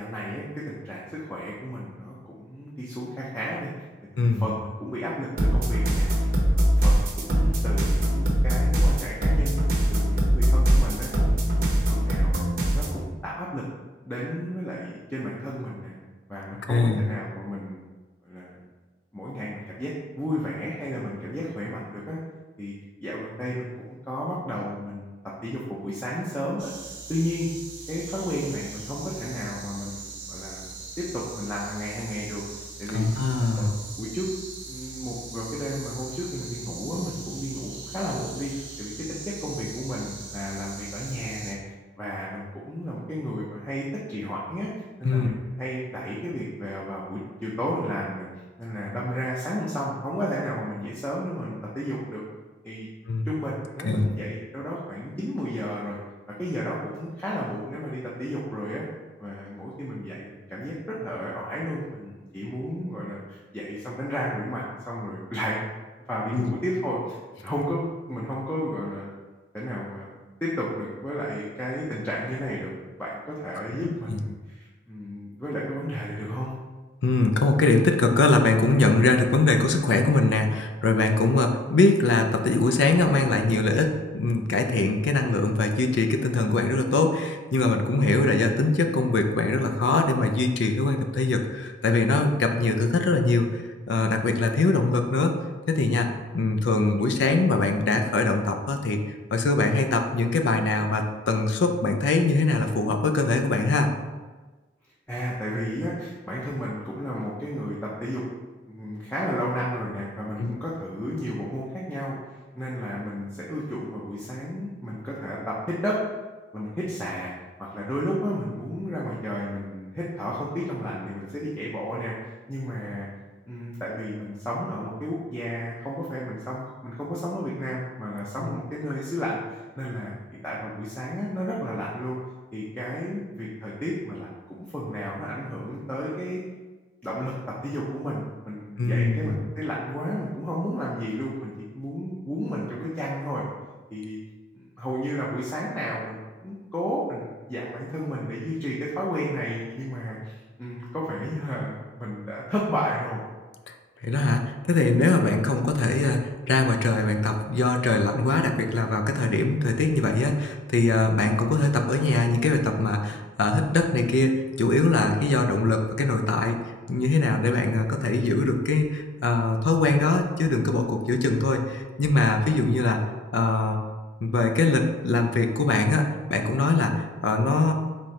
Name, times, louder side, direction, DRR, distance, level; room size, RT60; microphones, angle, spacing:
voice 1, 0.0-3.7 4.1-11.6 11.9-12.3 12.7-13.6 14.0-15.9 16.3-17.8 18.2-18.6 19.1-22.2 22.6-22.7 23.0-25.1 25.4-26.7 27.1-27.5 27.9-30.7 31.0-32.4 32.8-33.1 33.6-33.7 34.0-34.3 34.7-44.7 45.0-48.3 48.6-52.2 52.6-52.9 53.2-56.0 56.4-58.9 59.2-65.6 66.1-69.1 69.5-70.1 70.4-72.7 73.0-76.5 105.1-108.2 108.7-112.2 112.5-116.0 116.5-117.3 117.6-122.1 122.5-123.1 123.5-132.2 132.5-136.4 137.0-137.3 137.6-143.4 143.9-144.2 144.5-153.2, equal, 10° left, -7 dB, 0.5 m, -32 dB
voice 2, 4.2-4.5 16.7-17.0 32.9-33.7 45.0-45.3 53.1-53.2 53.8-54.1 66.3-66.5 74.1-74.2 77.0-93.6 93.9-95.3 95.7-96.1 96.3-99.0 99.3-103.9 110.4-110.5 128.4-128.5 138.8-139.4 154.0-166.6 166.9-173.0 173.3-173.8 174.2-177.7, left 3 dB, 80° left, 6 dB, 0.5 m, -22 dB
sound 1, 5.4-13.0, equal, 55° right, 0.8 m, -22 dB
sound 2, 26.6-41.5, right 3 dB, 85° right, 0.8 m, -40 dB
4.3 x 3.6 x 3.2 m, 1.3 s
head